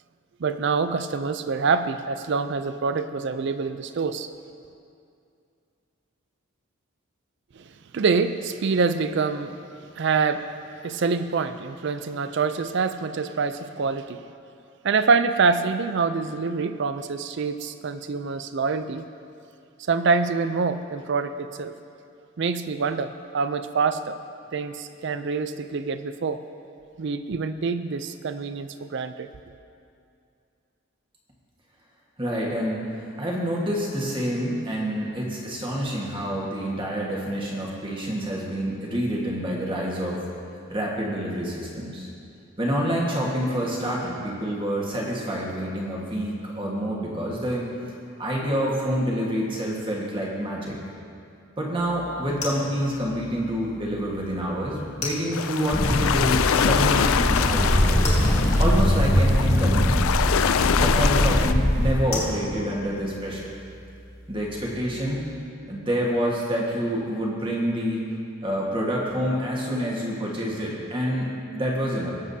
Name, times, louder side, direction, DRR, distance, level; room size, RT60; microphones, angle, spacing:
voice 1, 0.4-4.3 7.6-7.7 7.9-9.6 10.0-10.5 10.8-14.2 14.8-19.0 19.9-21.7 22.4-24.2 24.5-26.4 27.0-29.3, right 4 dB, 55° right, 11 dB, 0.4 m, -25 dB
voice 2, 32.2-32.9 33.2-40.2 40.7-42.1 42.6-47.6 48.2-50.8 51.6-58.0 58.6-60.3 60.8-63.5 64.3-65.3 65.7-68.1 68.4-72.1, equal, 25° right, -3 dB, 1.5 m, -27 dB
sound 1, 51.8-65.4, left 1 dB, 30° left, 2.0 m, -39 dB
pope sailing wake, 55.3-61.5, left 7 dB, 75° left, 0.4 m, -25 dB
Ocean, 55.7-62.0, equal, 15° left, 0.9 m, -22 dB
20.0 x 7.3 x 2.7 m, 2.5 s
head